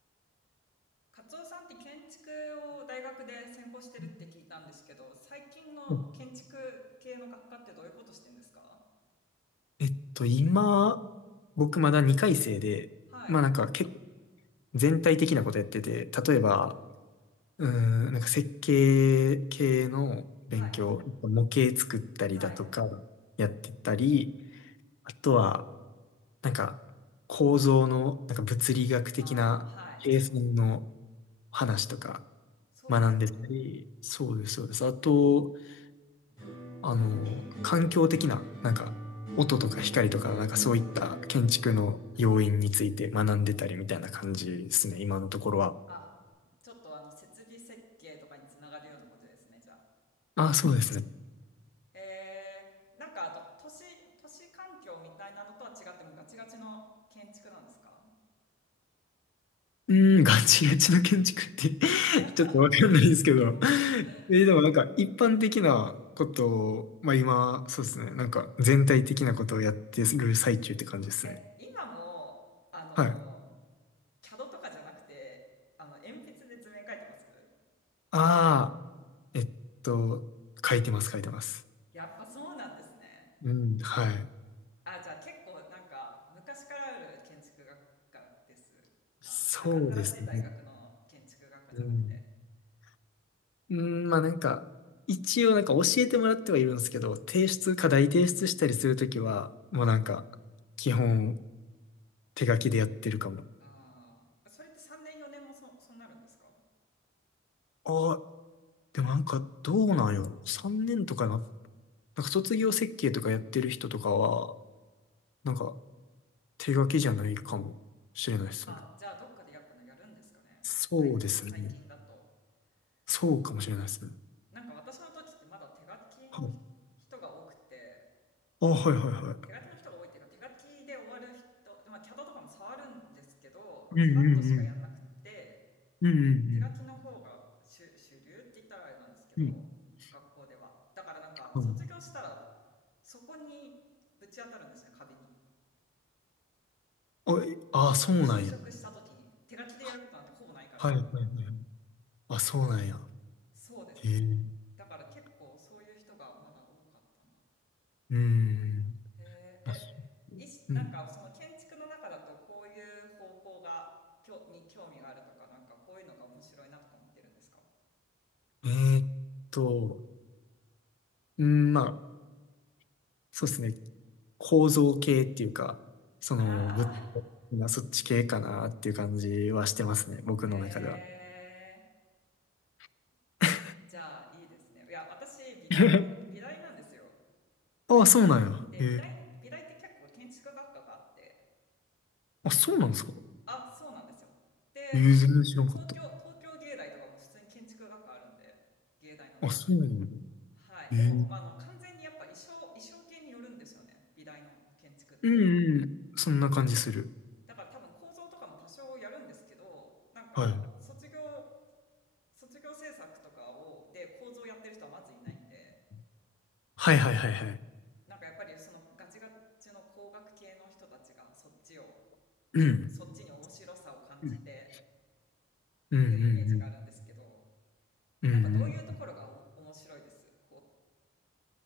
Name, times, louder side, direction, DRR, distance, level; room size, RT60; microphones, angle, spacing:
voice 1, 1.1-8.8 13.1-13.4 20.5-20.8 22.3-22.6 29.2-30.0 32.7-33.1 33.4-33.5 45.9-46.0 46.6-49.8 51.9-56.8 57.1-58.1 61.9-62.7 64.0-64.3 71.2-72.4 72.7-73.4 74.2-75.4 75.8-77.5 81.9-83.3 84.9-87.8 88.1-88.8 89.2-92.2 103.6-106.5 118.7-120.6 121.0-121.1 121.5-122.2 124.5-126.6 127.1-128.0 129.4-134.9 135.2-135.6 136.5-139.6 140.1-142.4 143.0-143.7 144.2-145.3 148.0-151.0 153.5-154.2 154.8-157.3 159.2-159.9 160.4-163.9 164.2-167.7 176.4-177.0 180.5-181.8 183.9-186.0 186.3-187.2 188.7-191.4 193.5-194.4 194.7-195.1 195.7-198.6 199.0-199.6 200.6-205.4 207.5-211.5 212.4-215.8 218.1-219.4 219.6-222.0 223.0-224.7 225.9-227.4 228.3-230.6, left 1 dB, 55° left, 4 dB, 1.6 m, -48 dB
voice 2, 9.8-11.0 11.6-12.9 13.3-13.9 14.7-16.7 17.6-20.2 20.5-23.0 23.4-24.3 25.2-25.6 26.4-26.7 27.3-29.6 30.0-30.8 31.5-32.2 32.9-35.5 36.8-38.9 39.4-45.7 50.4-51.1 59.9-71.3 73.0-73.1 78.1-78.7 79.3-79.5 79.8-80.2 80.6-81.6 83.4-84.3 89.2-90.1 90.3-90.4 91.7-92.2 93.7-94.6 95.1-100.2 100.8-101.4 102.4-103.4 107.9-108.2 108.9-111.4 112.2-114.5 115.4-115.7 116.6-117.7 118.2-118.6 120.6-121.7 123.1-124.1 126.3-126.5 128.6-129.4 133.9-134.7 136.0-136.7 139.4-139.5 141.6-141.8 147.3-148.5 150.8-151.6 152.3-153.0 154.0-154.5 158.1-158.9 160.3-160.4 160.7-160.9 168.6-169.1 169.5-170.0 171.4-171.9 173.3-173.8 174.4-175.8 176.2-176.8 177.5-181.0 183.4-183.7 185.7-186.0 187.9-189.0 192.4-193.0 194.9-195.7 199.4-200.2 200.9-201.3 205.2-205.9 206.2-207.1 210.4-210.6 216.8-217.6 222.5-222.9 224.2-224.3 225.9-226.6 228.2-228.7, left 6 dB, 80° left, 18 dB, 0.4 m, -26 dB
sound 1, 36.4-44.8 45.1-45.8, right 1 dB, 20° left, 4.3 m, -43 dB
10.0 x 7.6 x 8.8 m, 1.3 s
head